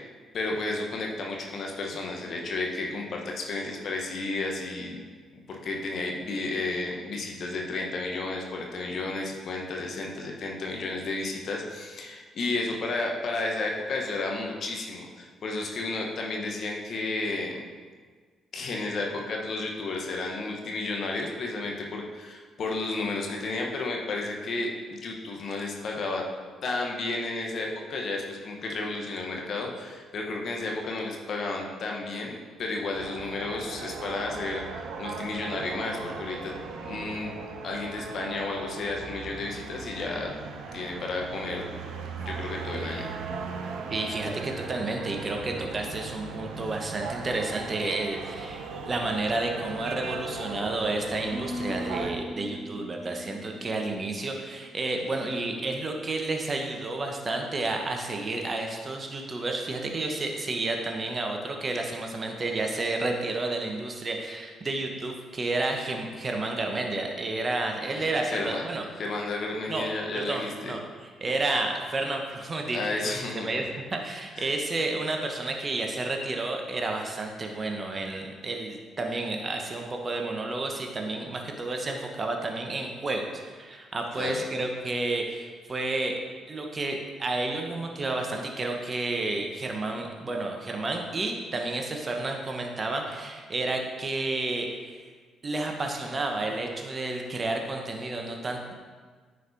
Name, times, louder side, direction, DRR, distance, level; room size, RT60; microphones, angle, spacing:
voice 1, 0.3-5.0 5.5-17.6 18.5-26.2 26.6-36.5 36.8-37.3 37.6-40.3 40.7-41.6 42.2-43.1 67.9-68.0 68.3-68.6 69.0-70.8 72.7-73.6 74.4-74.5 84.2-84.4, left 3 dB, 55° left, 0 dB, 0.9 m, -32 dB
sound 1, 32.9-52.1, right 4 dB, 70° right, 0.5 m, -38 dB
voice 2, 43.9-68.8 69.7-69.9 70.1-86.2 86.5-95.0 95.4-98.7, right 2 dB, 35° right, 2 dB, 1.0 m, -31 dB
sound 2, 51.3-54.7, equal, 30° left, 1.8 m, -39 dB
9.4 x 4.5 x 2.7 m, 1.5 s
hypercardioid pair, 45°, 0 cm